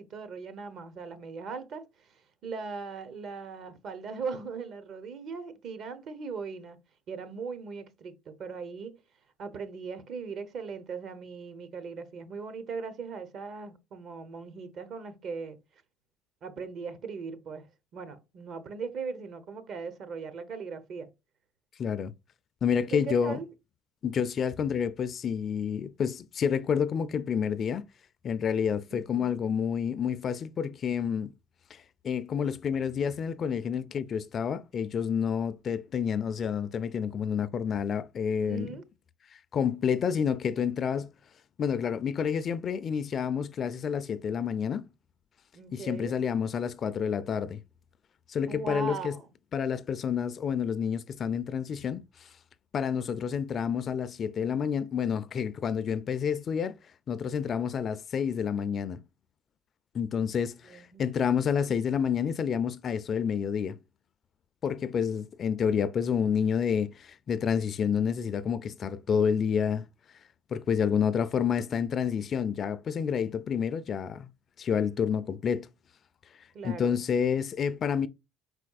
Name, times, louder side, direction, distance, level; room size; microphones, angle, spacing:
voice 1, 0.0-1.9 2.4-6.8 7.1-9.0 9.4-15.6 16.4-17.7 17.9-21.1 22.7-23.5 28.9-29.3 38.4-38.8 45.5-46.1 48.5-49.3 60.3-61.0 76.5-77.0, right 5 dB, 55° right, 0.8 m, -39 dB
voice 2, 21.8-22.1 22.6-23.4 24.0-27.8 28.2-31.3 31.7-38.8 39.5-41.1 41.6-44.9 45.7-47.6 48.3-49.2 49.5-52.0 52.7-56.8 57.1-59.0 59.9-63.8 64.6-69.9 70.5-74.3 74.6-75.7 76.6-78.1, left 7 dB, 45° left, 0.3 m, -29 dB
4.6 x 4.2 x 2.3 m
cardioid pair, 105°, 0 cm